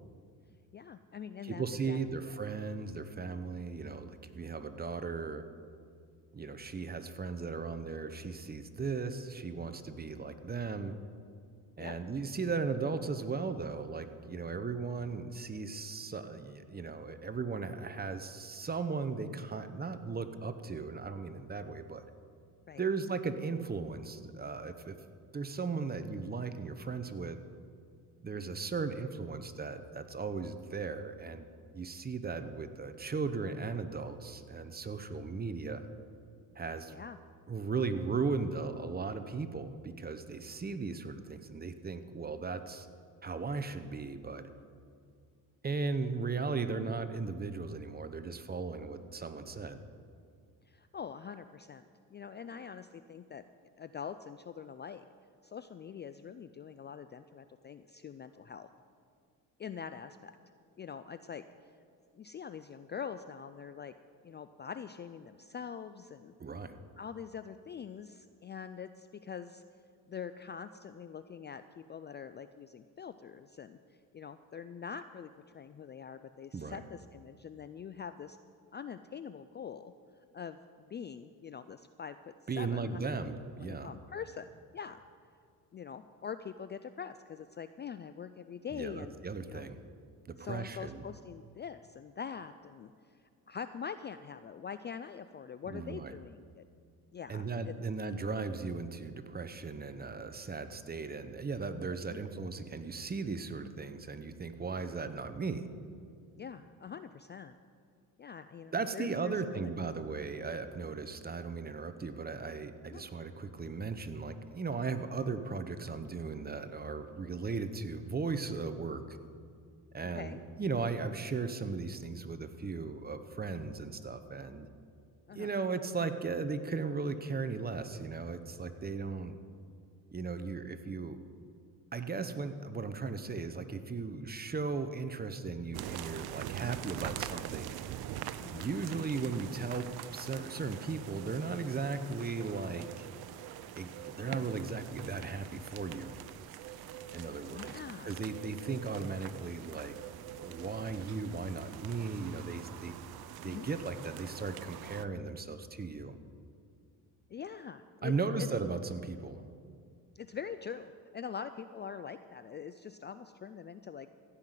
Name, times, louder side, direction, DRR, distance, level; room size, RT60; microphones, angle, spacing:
voice 1, 0.7-2.3 11.8-12.0 22.7-22.8 36.9-37.2 46.7-46.9 50.7-53.4 53.8-55.0 55.4-58.7 59.6-60.3 60.8-61.4 62.2-63.9 64.2-66.3 67.0-69.6 70.1-73.8 74.1-78.4 78.7-79.9 80.3-83.2 83.6-85.0 85.7-89.1 89.5-89.7 90.4-92.9 93.5-96.6 97.1-97.7 102.0-102.2 106.4-107.6 108.2-109.7 112.9-113.1 120.1-120.4 125.3-125.5 138.4-138.7 147.2-148.2 153.4-153.7 157.3-158.5 160.1-164.1, left 7 dB, 30° left, 12 dB, 0.4 m, -44 dB
voice 2, 1.4-5.4 6.3-11.0 11.8-22.0 22.8-25.0 25.3-27.4 28.2-35.9 36.5-37.0 37.5-42.9 43.2-44.5 45.6-49.8 66.4-66.7 76.5-76.8 82.5-83.9 88.7-89.8 90.3-91.0 95.7-96.1 97.3-105.7 108.7-119.2 119.9-124.7 125.3-129.4 130.1-131.2 131.9-137.8 138.5-143.1 143.7-146.2 147.1-147.7 148.0-149.9 150.4-153.0 153.4-156.1 158.0-159.4, right 4 dB, 25° right, 10 dB, 0.9 m, -37 dB
sound 1, 135.7-155.0, right 12 dB, 65° right, 0.6 m, -44 dB
15.5 x 5.8 x 9.1 m, 2.2 s
cardioid pair, 85°, 40 cm